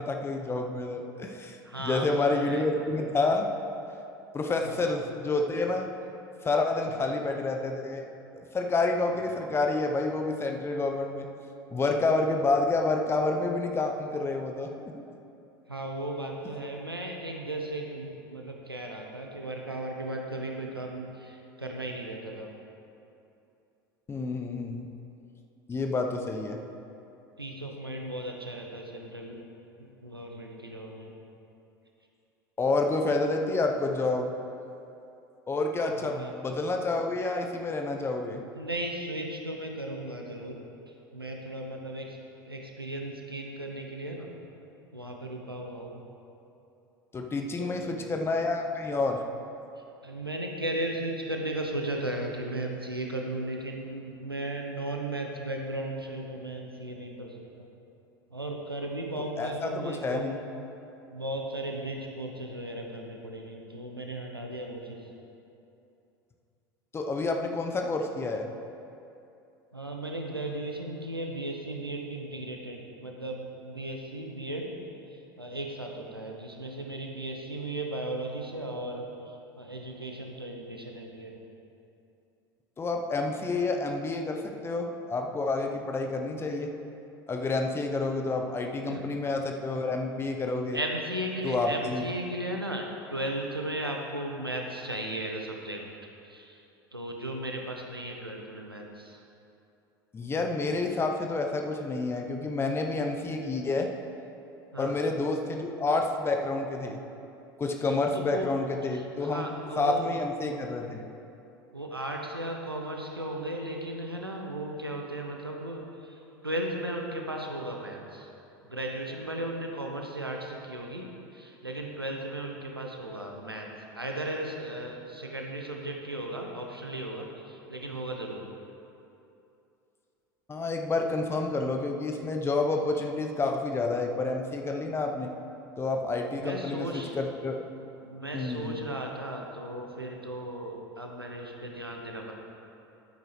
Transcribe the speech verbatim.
था कोई जॉब में तो जैसे हमारी यूनिवर्सिटी में था प्रोफेसर जो होते हैं ना सारा दिन खाली बैठे रहते थे। सरकारी नौकरी सरकारी है भाई, वो भी सेंट्रल गवर्नमेंट में। वर्क आवर के बाद क्या वर्क आवर में भी नहीं काम कर रहे वो तो। हाँ वो बात तो है। मैं एक जस्ट एक मतलब कह रहा था कि वर्क आवर के बाद कभी कोई काम करना ही नहीं रहता था। हम्म ये बात तो सही है। पीस ऑफ माइंड बहुत अच्छा रहता है सेंट्रल गवर्नमेंट की जॉब में। और कोई फायदा देती है आपको जॉब? और क्या अच्छा बदलना चाहोगे या इसी में रहना चाहोगे? नहीं, स्विच तो मैं करूंगा जरूर। मैं थोड़ा मतलब एक्सपीरियंस गेन करने के लिए ना वहाँ पे रुका हुआ हूँ। तो टीचिंग में स्विच करना है या कहीं और? मैंने कैरियर स्विच करने का सोचा था कि मैं एमसीए कर लूँ, लेकिन मैं नॉन मैथ्स बैकग्राउंड से हूँ तो मैं एमसीए नहीं कर सकता। और कर भी तो पाऊंगा ऐसा तो तो कुछ मुझे है नहीं। बहुत सारे ब्रिज कोर्सेज वगैरह करने पड़ेंगे, तो मैंने हटा दिया वो चीज़ से। तो अभी आपने कौन सा कोर्स किया है? हाँ मैंने ग्रेजुएशन की है बीएससी बीएड इंटीग्रेटेड, मतलब बीएससी बीएड एक साथ होता है, जिसमें से मेरी बीएससी हुई है बायोलॉजी से और एजुकेशन तो एजुकेशन है बीएड। तो आप एमसीए या एमबीए कर सकते हो, आपको आगे की पढ़ाई करनी चाहिए। अगर एमसीए करोगे तो आप आईटी कंपनी में आ सकते हो, अगर एमबीए करोगे एमसीए के तो लिए आप एमसीए के लिए ना ट्वेल्थ में आपको मैथ्स चाहिए एज अ सब्जेक्ट, तो जो मेरे पास नहीं है ट्वेल्थ में मैथ्स। यार मेरे हिसाब से तो ऐसा कुछ नहीं है, क्योंकि मैंने भी एमसीए की है और हाँ मेरे दोस्त थे जो आर्ट्स बैकग्राउंड के थे, कुछ कॉमर्स तो वो बैकग्राउंड के थे, तो हम हाँ तो वो साथ में ही एमसीए कर रहे थे। वो आर्ट्स या कॉमर्स के हो गए, लेकिन है ना वो क्या होते हैं मतलब ट्वेल्थ में उनके पास होगा मैथ्स। ग्रेजुएशन भले उनने कॉमर्स से आर्ट्स से की होगी, लेकिन ट्वेल्थ में उनके पास होगा maths, either as secondary subject ही होगा, ऑप्शनली होगा, लेकिन होगा जरूर। हाँ एक बार कंफर्म कर लो, क्योंकि इसमें जॉब अपॉर्चुनिटीज काफ़ी ज़्यादा है। एक बार एमसीए कर ली ना आपने तो आप आईटी मैं कंपनी में सोच स्विच कर कर- मैं सोच हम्म रहा था, तो फिर तो अब मैंने उस पर ध्यान देना बंद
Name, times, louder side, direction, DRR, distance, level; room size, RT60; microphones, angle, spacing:
voice 1, 0.0-1.6 1.8-3.5 4.3-5.9 6.4-8.0 8.3-11.3 11.7-15.1 24.1-24.9 25.7-26.6 32.6-34.3 35.5-38.4 47.1-49.2 59.4-60.4 66.9-68.5 82.8-86.7 87.3-90.8 91.4-92.0 100.1-103.9 104.8-107.0 107.6-109.5 109.8-111.1 130.5-135.3 135.8-137.6 138.3-138.8, left 3 dB, 20° left, 3 dB, 0.9 m, -29 dB
voice 2, 1.6-2.7 4.6-4.8 6.8-7.1 9.1-9.3 12.3-12.4 15.7-22.5 27.4-29.4 29.8-31.1 35.9-36.3 38.5-40.6 41.1-42.2 42.5-44.3 44.9-46.0 47.6-48.1 50.0-57.7 58.3-60.2 61.1-65.0 69.7-74.7 75.1-81.3 88.9-89.1 90.7-95.8 96.2-96.6 96.9-99.2 104.7-105.0 107.8-108.5 108.9-110.1 110.4-110.6 111.7-118.3 118.6-121.0 121.3-123.7 123.9-128.4 136.4-137.2 138.0-142.3, right 1 dB, 90° right, 1 dB, 1.0 m, -36 dB
13.0 x 8.8 x 3.3 m, 2.8 s
figure-of-eight pair, 75°, 12 cm